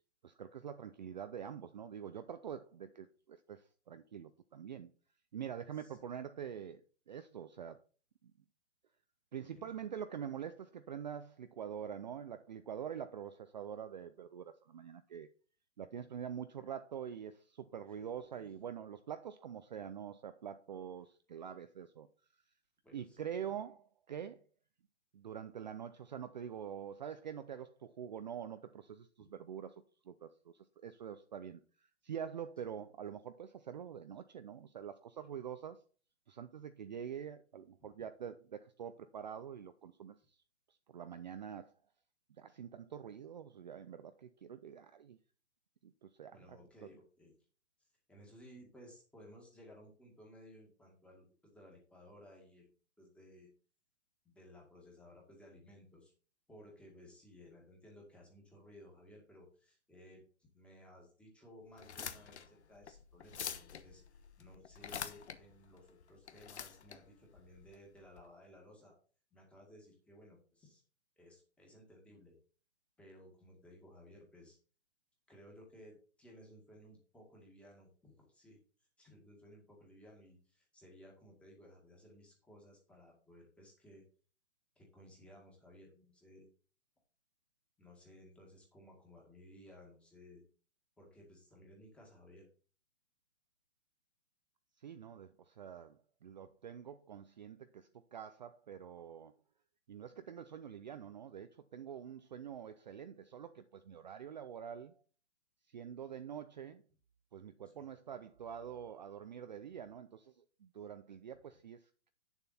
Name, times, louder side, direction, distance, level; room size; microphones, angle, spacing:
voice 1, 0.2-4.9 5.3-7.8 8.2-8.3 9.3-15.3 15.8-22.1 22.3-22.4 22.9-24.5 25.1-35.8 36.3-40.4 40.7-41.7 42.3-45.2 45.8-46.9 94.8-99.3 99.9-105.0 105.7-106.8 107.3-112.1, right 8 dB, 40° right, 0.5 m, -46 dB
voice 2, 17.7-18.5 22.8-23.3 32.7-32.8 46.3-47.3 47.8-53.5 54.2-56.1 56.5-68.9 69.3-70.8 71.2-72.3 73.0-74.6 75.3-78.6 79.0-84.0 84.8-86.5 87.8-90.4 91.0-92.5 107.7-107.9, left 1 dB, 5° left, 2.0 m, -58 dB
sound 1, 61.7-68.2, left 8 dB, 70° left, 1.1 m, -47 dB
9.0 x 7.1 x 4.2 m
hypercardioid pair, 160°, 35 cm